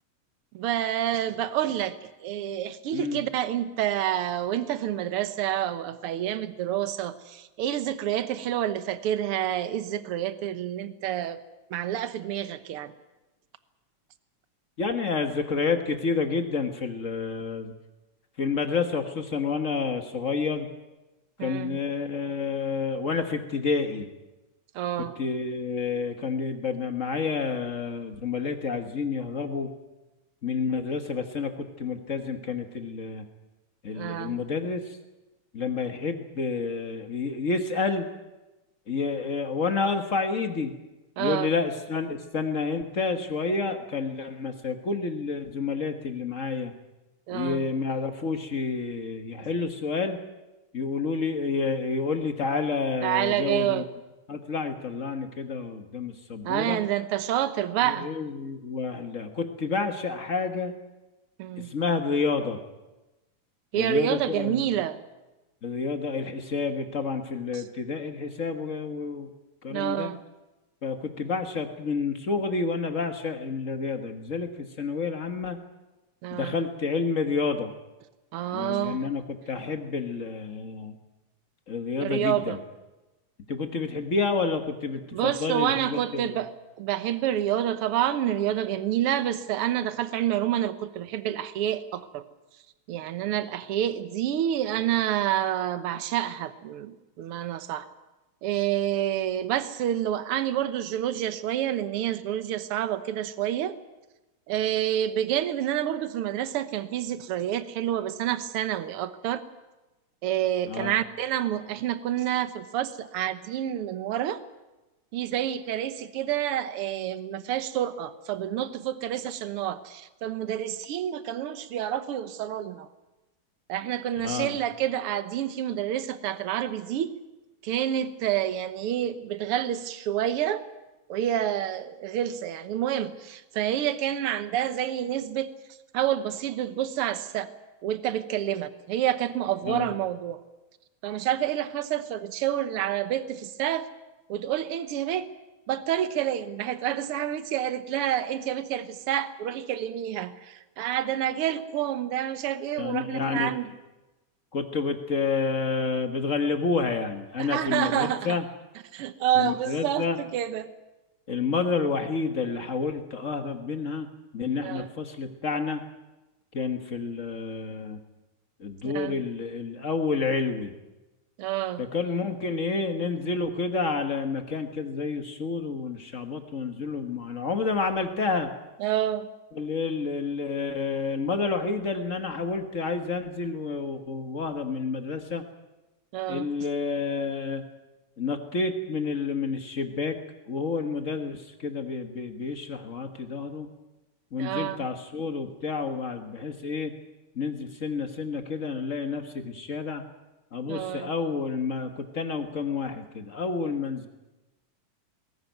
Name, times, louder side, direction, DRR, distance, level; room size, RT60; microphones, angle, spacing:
voice 1, 0.5-11.4 11.7-12.9 21.4-21.8 24.7-25.1 33.9-34.4 41.2-41.5 47.3-47.7 53.0-53.9 56.4-58.1 61.4-61.7 63.7-65.0 67.5-67.6 69.7-70.2 76.2-76.6 78.3-79.0 82.0-82.6 85.1-86.5 86.8-92.2 92.9-97.9 98.4-103.7 104.5-109.5 110.2-114.4 115.1-122.9 123.7-127.1 127.6-130.6 131.1-135.5 135.9-137.5 137.8-140.4 141.0-143.9 144.3-145.3 145.7-153.7 157.4-158.4 158.9-160.7 164.6-164.9 168.8-169.2 171.4-171.8 178.8-179.3 186.1-186.5 194.4-194.8 200.7-201.1, right 11 dB, 60° right, 11 dB, 1.6 m, -28 dB
voice 2, 14.8-17.7 18.4-20.7 21.4-24.1 25.2-29.7 30.4-33.2 33.8-35.0 35.5-38.1 38.9-40.7 41.2-46.7 47.3-50.2 50.7-53.8 54.3-56.8 57.8-60.7 61.6-62.6 63.7-64.7 65.6-69.3 69.6-70.1 70.8-75.6 76.3-77.7 78.5-81.0 81.7-82.6 83.5-86.3 110.7-111.0 124.2-124.6 139.6-139.9 152.8-153.5 154.5-158.5 159.3-160.2 161.3-164.1 164.3-165.8 166.5-168.0 168.6-170.7 171.8-178.5 179.5-185.4 186.3-187.6 188.2-190.2 190.5-193.7 194.3-196.9 197.3-200.0 200.5-204.1, left 4 dB, 70° left, 5 dB, 0.7 m, -29 dB
21.0 x 18.0 x 9.3 m, 1.1 s
omnidirectional pair, 3.7 m